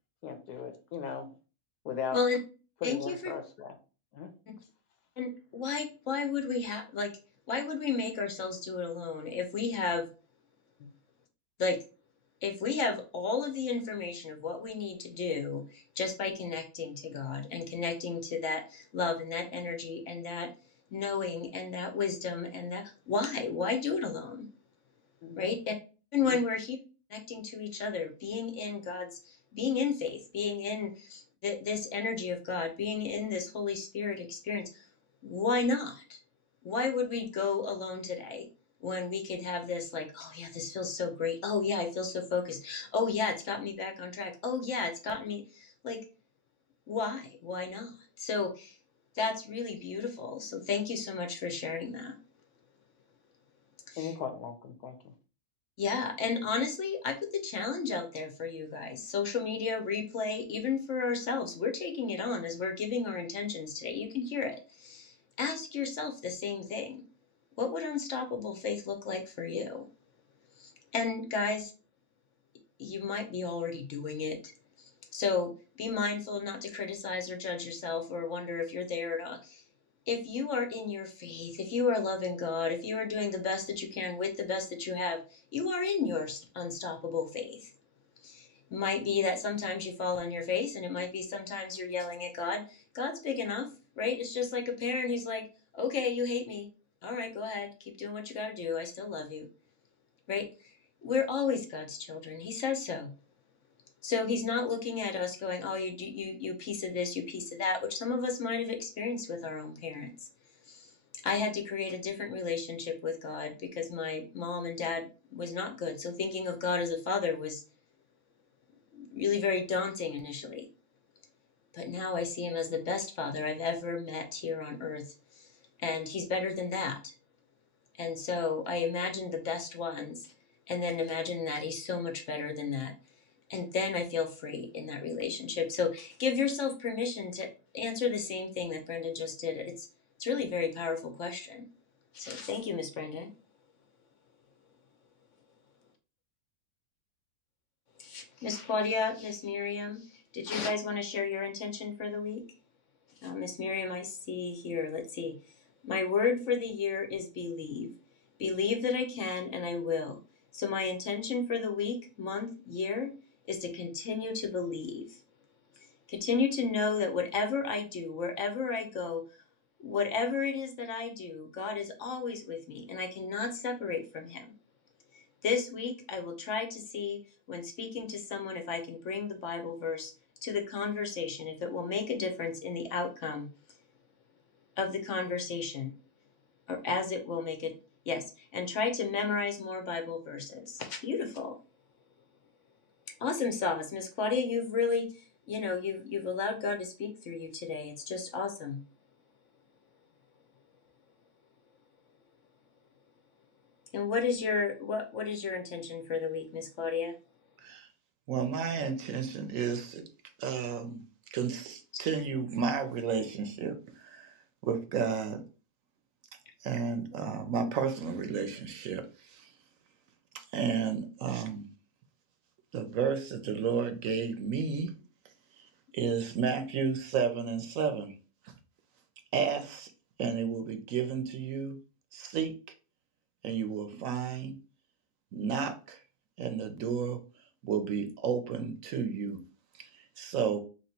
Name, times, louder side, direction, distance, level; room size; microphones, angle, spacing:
voice 1, 0.2-1.3 1.8-2.2 2.8-3.7 4.1-4.3 10.8-10.9 25.2-25.5 26.2-26.4 54.0-55.0, left 7 dB, 85° left, 1.3 m, -37 dB
voice 2, 2.8-3.3 4.5-4.6 5.2-7.1 7.5-10.1 11.6-11.8 12.4-20.5 20.9-24.5 25.4-25.8 26.1-26.8 27.1-34.8 35.2-36.2 36.6-38.5 38.8-46.0 46.9-48.7 49.2-52.1 53.9-54.1 55.8-67.0 67.6-69.9 70.6-71.7 72.8-74.5 75.1-75.5 75.8-79.6 80.1-87.6 88.2-93.7 94.0-95.4 95.7-96.7 97.0-99.5 100.3-100.7 101.0-103.1 104.0-110.1 110.7-110.9 111.2-117.6 118.9-120.7 121.7-125.1 125.4-125.5 125.8-127.1 128.0-130.3 130.7-132.9 133.5-137.5 137.7-139.9 140.2-141.6 142.1-143.3 148.0-150.1 150.3-152.4 153.2-155.4 155.8-157.9 158.4-160.2 160.5-163.1 163.5-165.2 166.1-169.2 169.8-174.4 175.4-177.2 177.5-180.1 180.4-183.5 184.8-185.9 186.7-187.8 188.1-191.6 193.2-195.1 195.5-198.8 203.9-207.1, left 5 dB, 60° left, 1.0 m, -33 dB
voice 3, 208.3-210.0 210.4-211.0 211.3-213.8 214.0-214.3 214.6-215.4 216.6-219.5 220.3-221.7 222.7-225.0 225.9-228.1 229.3-229.9 230.2-231.8 232.1-232.6 233.4-234.6 235.3-236.0 236.4-237.2 237.6-239.4 239.8-239.9 240.2-240.6, right 6 dB, 65° right, 1.0 m, -32 dB
3.0 x 3.0 x 4.2 m
omnidirectional pair, 1.6 m